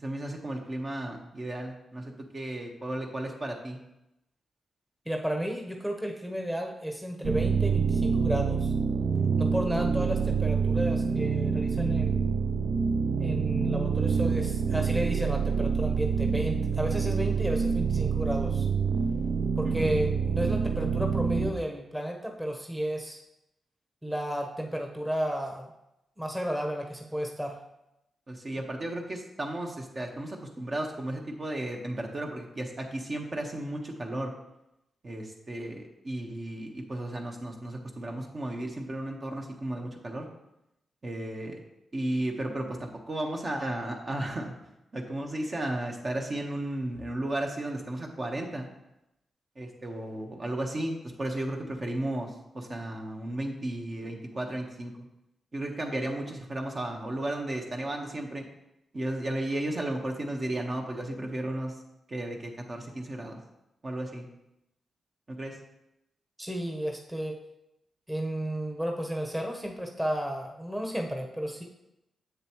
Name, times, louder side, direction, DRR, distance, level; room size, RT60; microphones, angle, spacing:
voice 1, 0.0-3.8 19.6-19.9 28.3-34.3 35.0-40.3 41.0-41.6 41.9-44.5 44.9-48.7 49.6-54.9 55.5-58.4 58.9-61.8 62.1-63.4 63.8-64.3 65.3-65.6, right 1 dB, 45° right, 1 dB, 1.2 m, -34 dB
voice 2, 5.0-8.7 9.4-12.3 13.2-18.7 19.6-23.2 24.0-25.7 26.2-27.6 66.4-67.3 68.1-71.6, equal, 10° right, 2 dB, 1.1 m, -32 dB
sound 1, 7.2-21.5, right 5 dB, 65° right, 0.5 m, -27 dB
7.3 x 6.7 x 3.1 m, 0.87 s
supercardioid pair, 50°, 0 cm